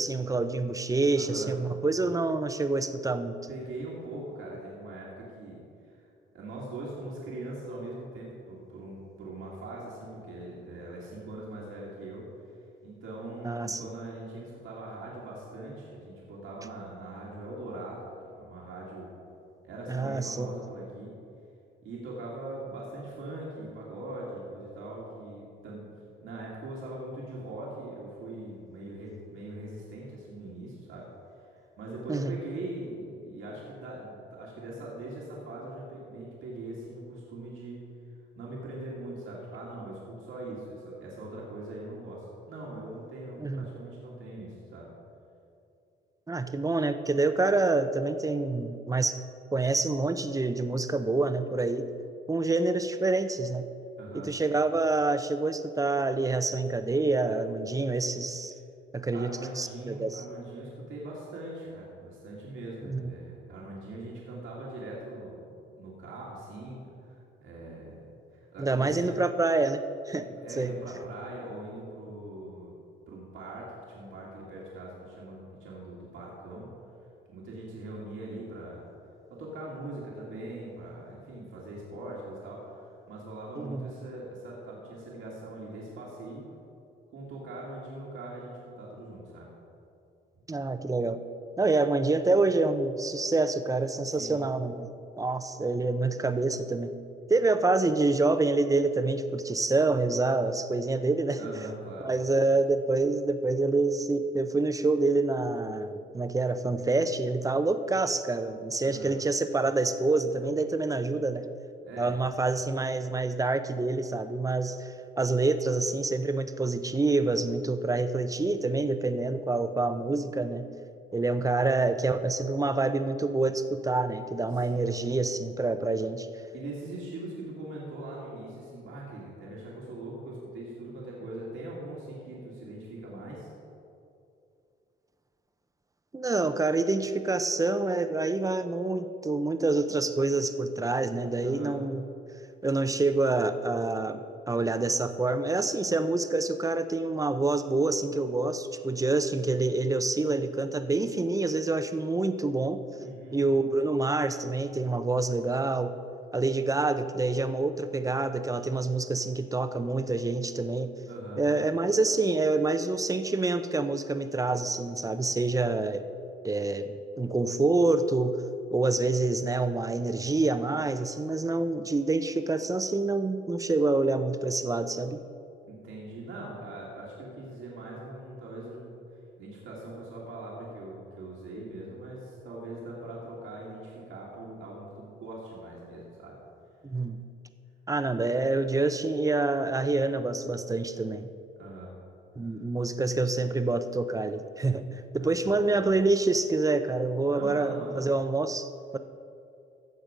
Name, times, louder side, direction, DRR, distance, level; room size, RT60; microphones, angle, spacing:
voice 1, 0.0-3.4 13.4-13.9 19.9-20.5 32.1-32.4 43.4-43.6 46.3-49.2 49.5-51.8 52.3-53.7 54.3-58.5 58.9-60.2 62.8-63.1 68.6-70.3 70.6-70.7 83.6-83.9 90.5-91.2 91.6-94.9 95.2-96.9 97.3-101.4 102.0-111.4 112.0-120.7 121.1-126.3 136.1-142.1 142.6-144.2 144.5-152.8 153.3-155.9 156.3-160.9 161.4-166.0 166.4-168.4 168.7-175.2 186.8-187.2 187.9-191.3 192.4-199.0, right 3 dB, 15° right, 10 dB, 0.7 m, -27 dB
voice 2, 1.1-1.5 3.5-6.1 6.3-12.3 12.8-19.1 19.6-21.1 21.8-25.9 26.2-31.1 31.4-37.9 38.4-44.9 54.0-54.4 58.0-58.1 59.1-65.5 65.8-69.1 70.1-72.8 73.1-76.7 77.3-78.9 79.3-86.5 87.1-89.5 94.1-94.4 101.4-102.1 108.8-109.2 111.8-112.2 124.5-124.9 126.5-133.5 141.4-141.8 153.0-153.4 161.1-161.4 175.6-186.4 191.6-191.9 192.4-192.6 195.2-195.9 197.3-198.0, right 2 dB, 85° right, -5 dB, 2.3 m, -41 dB
15.5 x 6.9 x 5.1 m, 2.6 s
cardioid pair, 90°, 20 cm